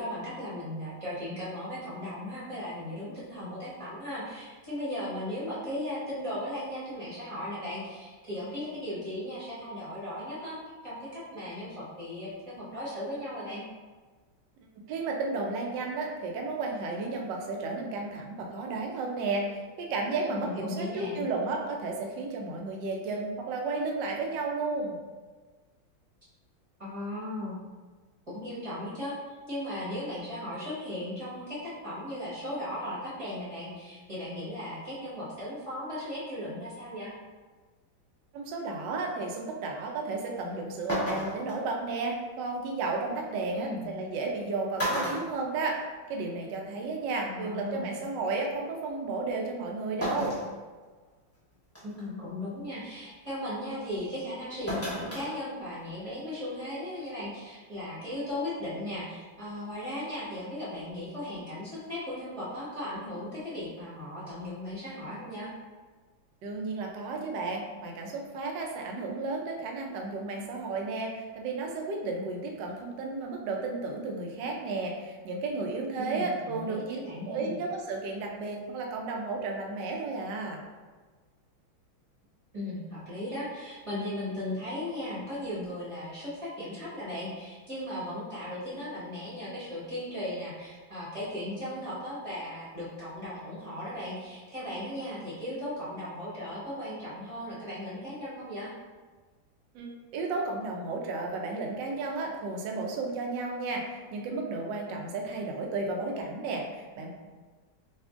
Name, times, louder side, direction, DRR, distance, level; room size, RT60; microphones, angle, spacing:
voice 1, 0.0-10.6 10.8-13.6 20.1-21.3 26.8-27.6 28.3-37.1 43.5-43.8 47.2-47.9 51.8-65.5 76.0-77.6 82.5-98.7, left 1 dB, 20° right, -10 dB, 0.9 m, -37 dB
voice 2, 14.9-25.0 38.3-45.8 46.1-50.4 66.4-77.0 77.3-80.6 99.7-107.1, right 3 dB, 70° right, 1 dB, 1.1 m, -33 dB
sound 1, 40.4-40.5 40.9-41.5 43.1-43.2 44.2-44.4 44.8-46.2 46.5-46.6 47.8-47.9 50.0-50.5 51.1-51.2 51.7-52.0 54.7-55.3 55.6-55.7, equal, 15° left, 0.5 m, -32 dB
6.8 x 2.5 x 2.5 m, 1.4 s
omnidirectional pair, 2.4 m